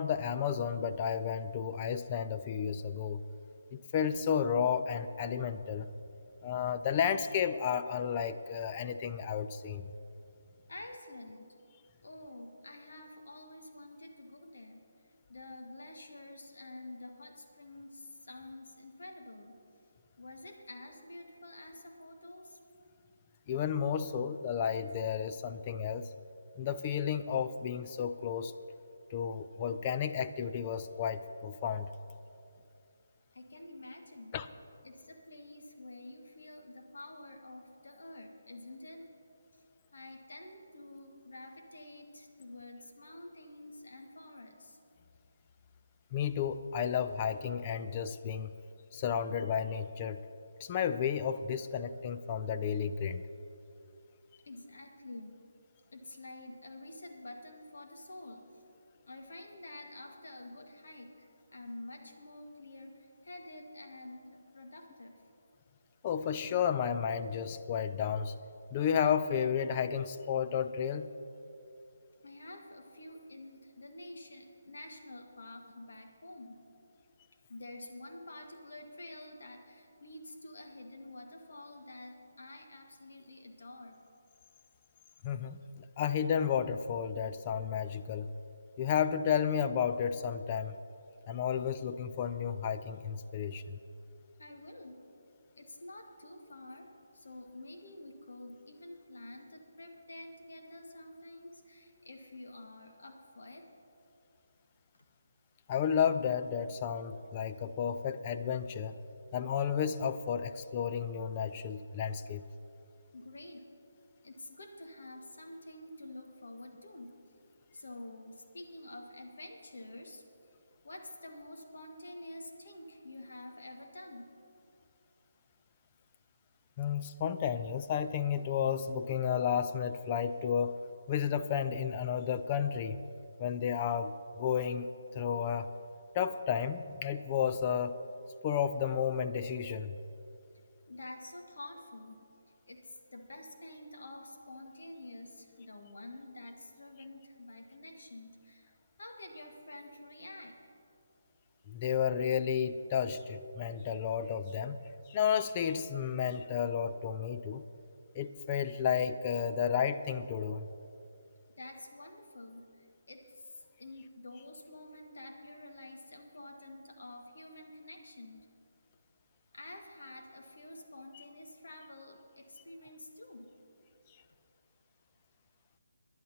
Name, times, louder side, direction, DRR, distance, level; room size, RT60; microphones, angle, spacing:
voice 1, 0.0-3.2 3.7-5.9 6.4-9.8 23.5-26.1 26.6-28.5 29.1-31.9 34.3-34.5 46.1-48.5 48.9-50.2 50.6-53.2 66.0-68.3 68.7-71.1 85.2-88.3 88.8-90.7 91.3-93.8 105.7-108.9 109.3-112.4 126.8-130.8 131.1-133.0 133.4-135.7 136.1-137.9 138.4-140.0 151.7-154.8 155.1-157.6 158.1-160.7, left 8 dB, 30° left, 11 dB, 0.4 m, -32 dB
voice 2, 10.7-11.5 12.0-14.8 15.3-19.6 20.2-22.6 33.3-34.4 34.8-39.1 39.5-39.6 39.9-44.8 54.4-55.3 55.9-58.6 59.0-65.2 72.2-76.6 77.5-84.0 94.4-95.0 95.5-103.7 113.1-113.7 114.2-117.2 117.7-120.2 120.8-124.3 140.9-142.2 142.7-148.7 149.0-150.7 161.6-168.5 169.5-173.5, left 1 dB, 70° left, 3 dB, 1.7 m, -49 dB
22.5 x 11.0 x 2.8 m, 2.7 s
figure-of-eight pair, 160°, 0 cm